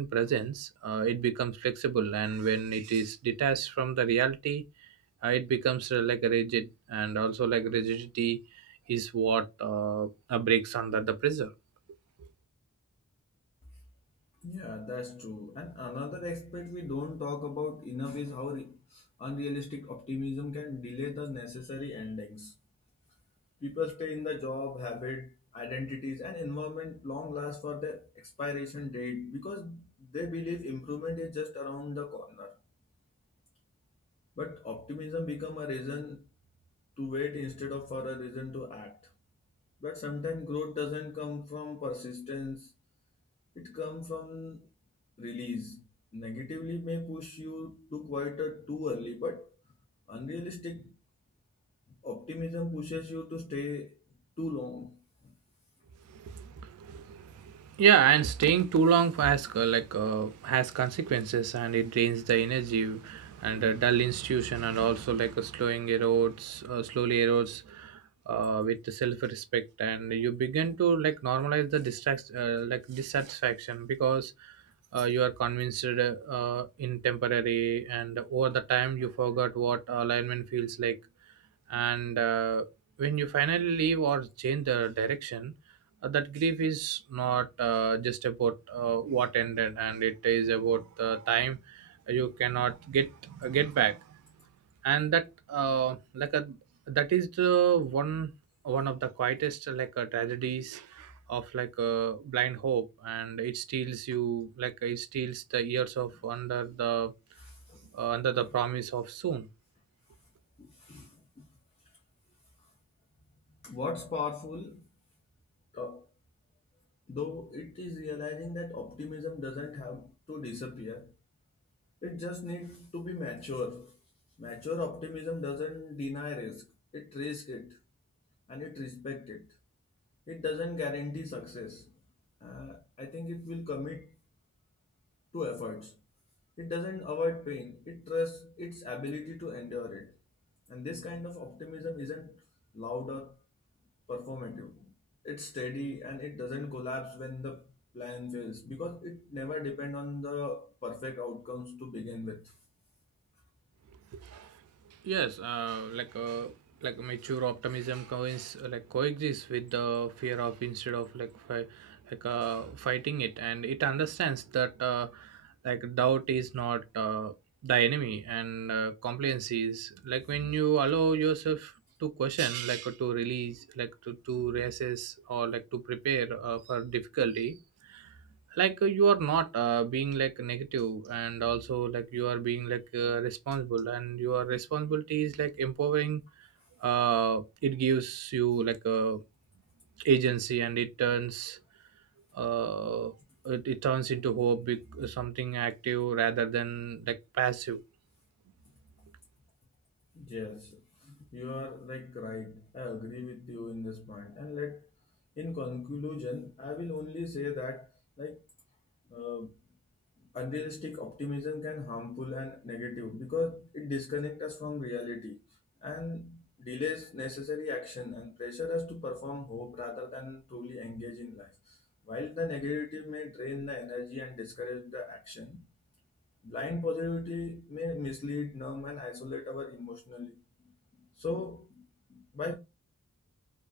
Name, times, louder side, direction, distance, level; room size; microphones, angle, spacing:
voice 1, 0.0-4.6 5.2-8.4 8.9-11.5 56.1-68.0 68.3-74.6 74.9-81.0 81.7-82.7 83.0-85.5 86.0-94.2 94.8-96.6 96.9-98.3 98.6-107.1 107.9-109.5 154.2-154.5 155.0-156.5 156.8-165.4 165.6-167.3 167.6-171.7 172.0-177.6 177.9-178.1 178.5-186.2 186.8-189.2 190.0-191.6 192.3-193.1 193.4-197.8, right 8 dB, 80° right, 0.3 m, -29 dB
voice 2, 14.4-22.5 23.6-32.6 34.4-36.3 37.0-39.0 39.8-42.7 43.6-44.6 45.2-45.8 46.1-49.5 50.1-51.0 52.0-54.0 54.4-55.0 55.2-55.3 107.4-107.8 110.6-111.5 113.6-114.8 115.7-116.1 117.1-121.1 122.0-124.0 124.4-126.7 126.9-127.8 128.5-129.5 130.3-131.9 132.4-134.2 135.3-135.9 136.6-140.2 140.7-142.4 142.7-143.3 144.1-144.9 145.2-147.7 147.9-152.5 200.1-204.9 205.4-207.9 208.2-208.4 209.1-209.5 210.3-215.4 215.8-225.7 226.4-230.3 231.1-231.8 232.1-232.5, left 3 dB, 25° left, 0.3 m, -37 dB
2.5 x 2.3 x 2.3 m
head